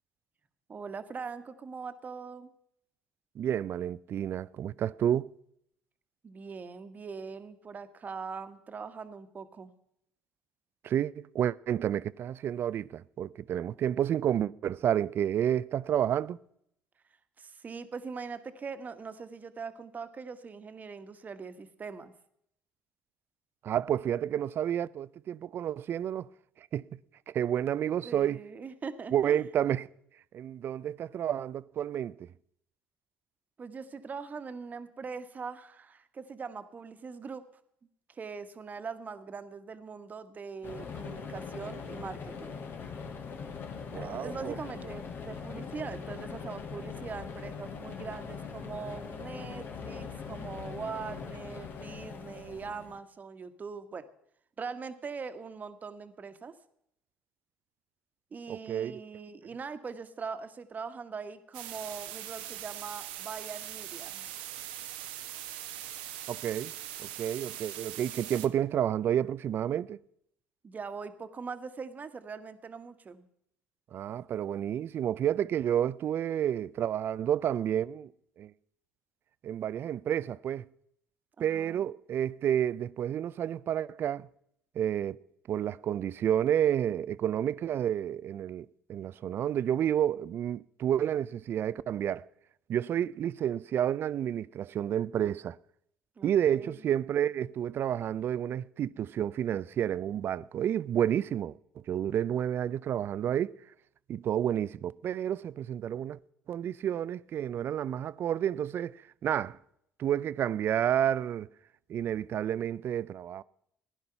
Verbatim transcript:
Hola Franco, ¿cómo va todo? Bien, Valentina, ¿cómo estás tú? Bien, bien, por acá trabajando un poco. Sí, cuéntame, ¿qué estás haciendo ahorita? Porque tenemos tiempo sin conversar. ¿En qué estás trabajando? Sí, pues imagínate que, no, no sé si yo te había contado que yo soy ingeniera industrial y de sistemas. Ah, pues fíjate que no sabía todo este tiempo conociéndonos. Qué buen amigo soy. Sí. Cuéntame, ¿en dónde estás trabajando actualmente? Pues yo estoy trabajando en una empresa que se llama Publicis Group, que es una de las más grandes del mundo de comunicación y marketing. Es, es Wow. básicamente de publicidad, entonces les hacemos publicidad a empresas muy grandes como Netflix, como Warner, Disney, Amazon, YouTube, bueno, realmente un montón de empresas. Ok. Y, y nada, y pues yo estra- estoy trabajando ahí como mi rol se llama Buyer Media. Ok, ok, ok, ok. ¿Qué tiempo tienes trabajando ahí aproximadamente? Ya voy poco más de seis meses, realmente no mucho. Ah, pero buenísimo. Fíjate que yo estuve trabajando también eh, en varias empresas, pues. Ajá. Pero este, después de unos años para acá, eh, por las condiciones económicas de- en el- en la zona donde yo vivo, mm, tuve la necesidad de cambiar. Yo soy licenciado en administración de empresas y Ok. de hecho siempre estuve trabajando en una institución financiera, en un banco. Y buenísimo, yo duré nueve años trabajando ahí y todo buenísimo. Pero se presentaron unas condiciones que no eran las más acordes, entonces, nada, tuve que cambiar inevitablemente de trabajo.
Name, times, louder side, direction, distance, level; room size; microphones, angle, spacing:
voice 1, 0.7-2.5 6.2-9.7 17.4-22.1 28.0-29.5 33.6-37.4 38.1-42.6 43.9-54.1 54.6-56.5 58.3-64.3 70.6-73.3 81.4-81.9 96.2-96.9, right 5 dB, 35° right, 1.4 m, -42 dB
voice 2, 3.4-5.3 10.8-16.4 23.6-26.3 26.7-27.0 27.3-28.4 29.1-29.9 30.3-32.2 43.9-44.5 58.5-59.0 66.3-66.7 67.0-70.0 73.9-78.1 78.4-78.5 79.4-80.6 81.4-84.3 84.8-85.2 85.5-92.3 92.7-95.6 96.2-101.6 101.9-103.5 104.1-106.2 106.5-109.6 110.0-111.5 111.9-113.4, right 10 dB, 50° right, 0.4 m, -30 dB
sound 1, 40.6-53.0, left 5 dB, 50° left, 1.8 m, -41 dB
sound 2, 61.5-68.5, right 12 dB, 85° right, 0.9 m, -41 dB
15.5 x 10.5 x 5.7 m
hypercardioid pair, 70°, 5 cm